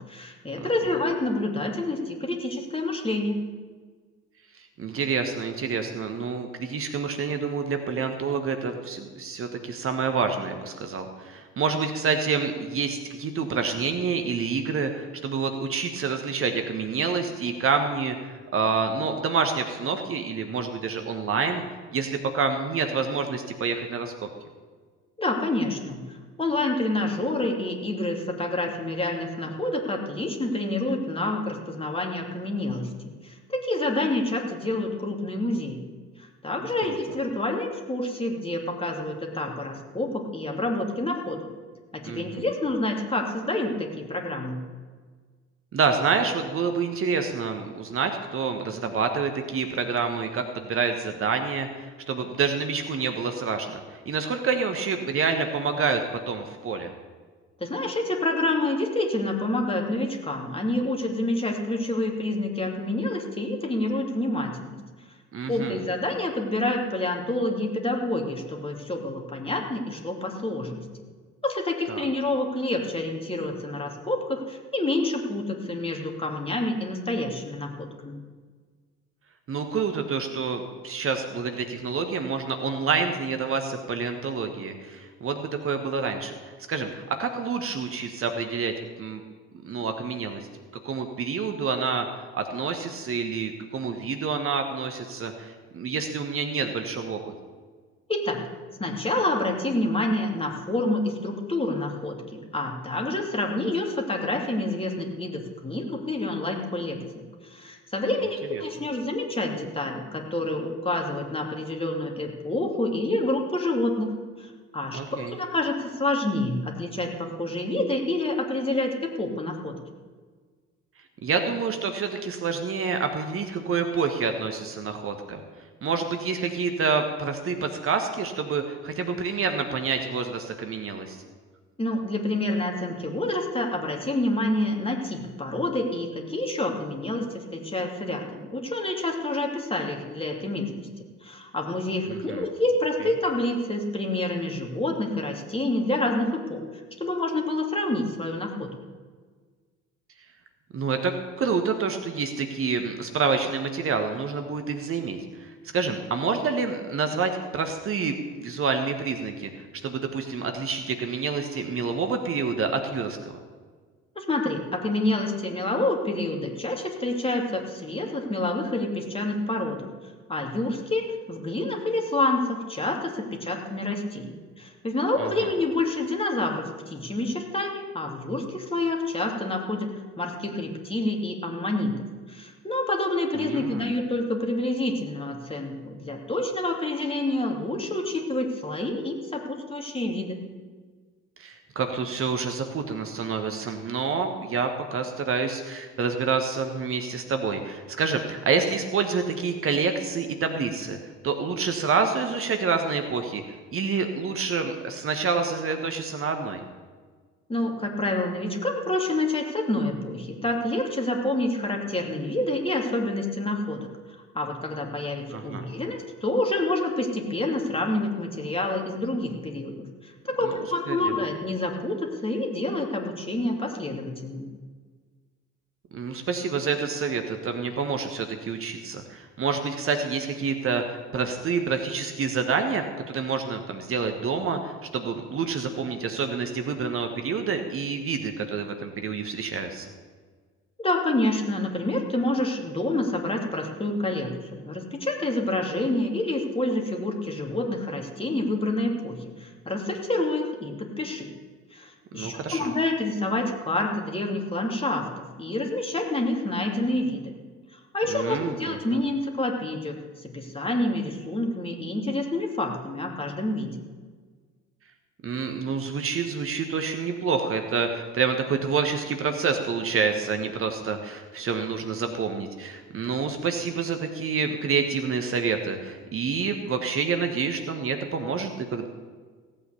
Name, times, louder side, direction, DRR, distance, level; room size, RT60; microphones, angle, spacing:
voice 1, 0.1-3.4 25.2-35.8 36.2-41.5 41.9-44.6 57.6-64.8 65.5-70.8 71.4-78.2 98.1-98.4 98.8-119.8 131.8-140.9 141.2-148.7 164.2-169.9 170.3-179.9 180.2-181.9 182.3-190.4 207.5-213.9 214.3-224.5 240.8-251.3 251.7-255.1 255.4-257.3 257.7-263.8, left 2 dB, 15° left, 2 dB, 2.8 m, -28 dB
voice 2, 4.6-21.6 21.9-24.3 36.9-37.0 42.1-42.4 45.7-56.9 65.3-65.8 71.9-72.1 79.5-89.2 89.6-90.5 90.8-97.3 108.5-108.6 114.9-115.3 121.2-125.4 125.8-131.2 142.0-142.4 150.7-163.2 175.2-175.5 183.4-183.9 191.4-201.0 201.2-206.6 215.3-215.6 220.9-221.1 225.9-239.9 252.1-252.7 258.1-258.8 265.2-278.9, right 5 dB, 40° right, 7 dB, 1.4 m, -28 dB
17.0 x 8.8 x 6.9 m, 1.5 s
figure-of-eight pair, 50°, 34 cm